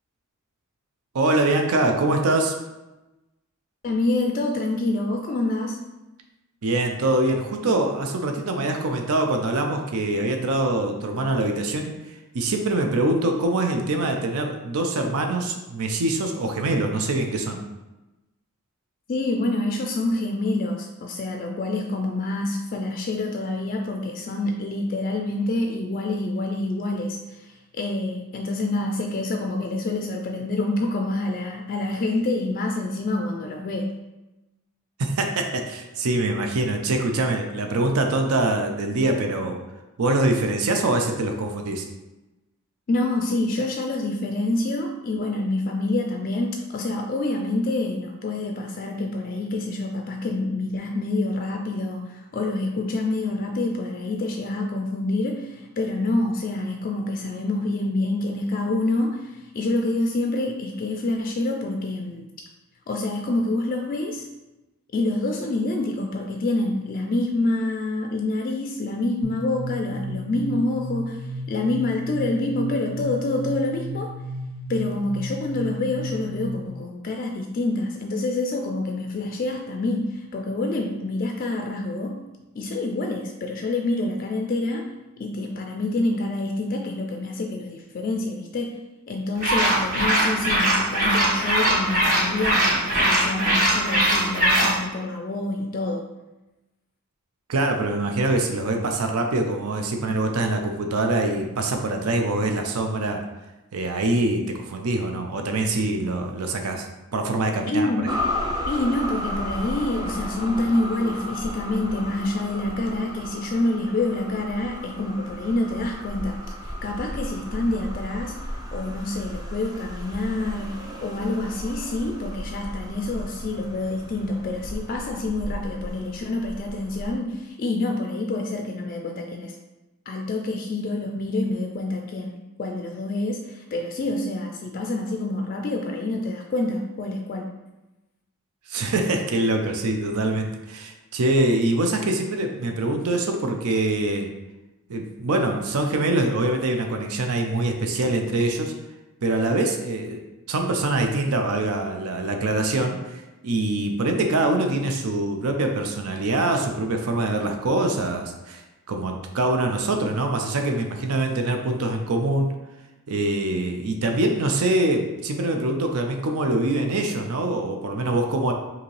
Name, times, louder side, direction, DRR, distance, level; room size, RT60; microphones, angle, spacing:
voice 1, 1.1-2.5 6.6-11.9 12.3-17.6 35.0-39.6 40.0-41.9 97.5-103.2 103.7-106.9 107.1-107.9 138.7-144.3 144.9-148.7 149.2-150.2 150.5-162.5 163.1-168.5, right 2 dB, 80° right, 4 dB, 0.5 m, -24 dB
voice 2, 3.8-5.8 19.1-33.9 42.9-62.3 62.9-64.3 64.9-74.1 74.7-82.2 82.6-84.8 85.2-88.7 89.1-96.0 107.7-108.2 108.7-116.4 116.6-129.6 130.1-137.5, left 2 dB, 40° left, 3 dB, 0.3 m, -27 dB
sound 1, 69.2-76.8, equal, 65° right, 1.4 m, -34 dB
sound 2, 89.4-94.8, right 1 dB, 40° right, 1.0 m, -21 dB
sound 3, 108.0-127.2, left 1 dB, 15° right, 0.5 m, -34 dB
4.9 x 2.8 x 3.2 m, 1.0 s
head